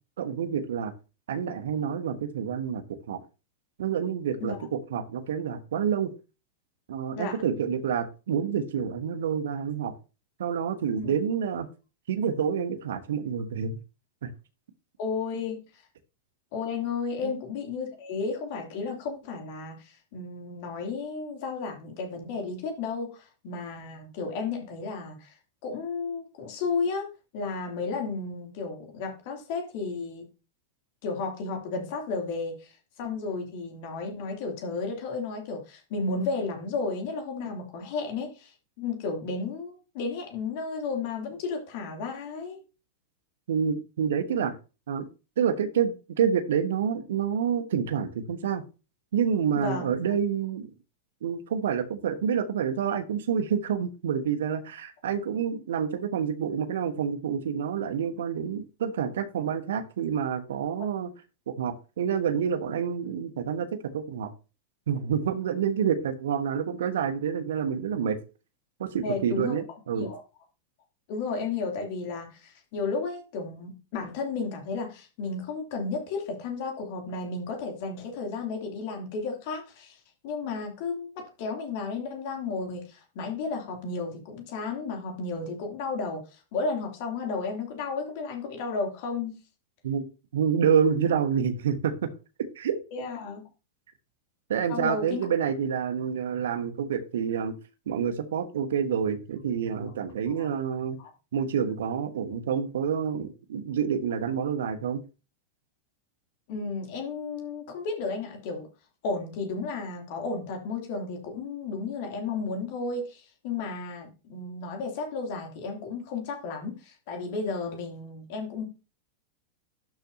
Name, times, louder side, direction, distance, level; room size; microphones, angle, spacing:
voice 1, 0.2-0.9 1.3-3.2 3.8-6.1 6.9-9.9 10.4-11.7 12.1-13.8 14.2-14.3 17.2-17.4 43.5-44.5 44.9-45.1 45.4-48.6 49.1-50.7 51.2-61.1 61.5-63.7 63.9-64.3 64.9-68.2 68.8-70.1 89.8-90.0 90.3-92.1 92.5-92.8 94.5-97.5 97.9-101.0 101.3-105.0, right 7 dB, 60° right, 1.1 m, -28 dB
voice 2, 15.0-15.6 16.5-25.3 25.6-30.3 31.0-42.6 49.5-49.9 69.0-69.5 70.0-70.2 71.1-89.4 92.9-93.5 94.7-95.3 100.3-100.5 101.0-101.1 106.5-108.7 109.0-118.6, left 4 dB, 50° left, 2.7 m, -33 dB
11.5 x 6.5 x 2.8 m
figure-of-eight pair, 90°, 0 cm